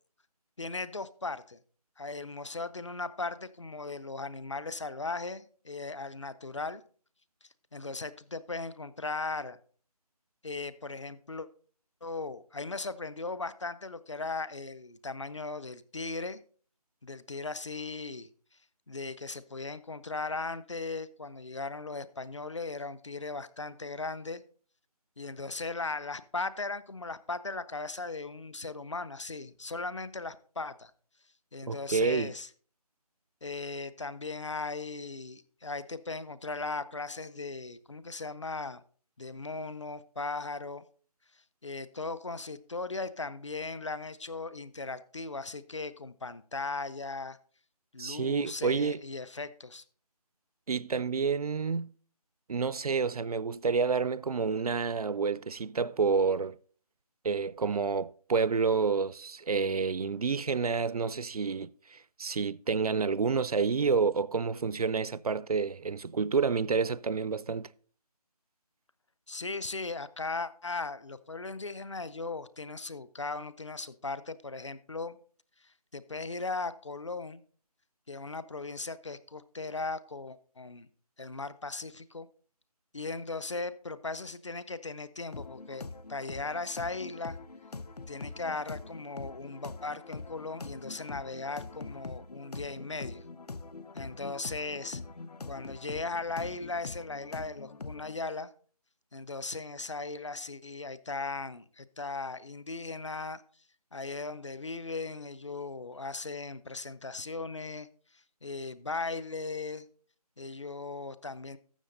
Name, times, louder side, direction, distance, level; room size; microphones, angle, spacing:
voice 1, 0.6-1.6 2.0-6.8 7.7-9.6 10.4-11.5 12.0-16.4 17.0-18.3 18.9-24.4 25.2-30.9 31.5-32.5 33.4-38.8 39.2-40.8 41.6-47.4 47.9-49.8 69.3-75.2 75.9-77.4 78.1-80.9 81.2-82.3 82.9-87.4 88.1-93.2 93.9-95.0 95.5-98.5 99.1-103.4 103.9-107.9 108.4-109.9 110.4-111.6, left 3 dB, 50° left, 0.6 m, -38 dB
voice 2, 31.7-32.3 48.0-49.0 50.7-51.9 52.5-56.6 57.2-67.7, right 5 dB, 70° right, 0.5 m, -29 dB
sound 1, 85.3-98.1, left 3 dB, 80° left, 0.8 m, -43 dB
12.5 x 7.3 x 3.8 m
figure-of-eight pair, 180°, 20 cm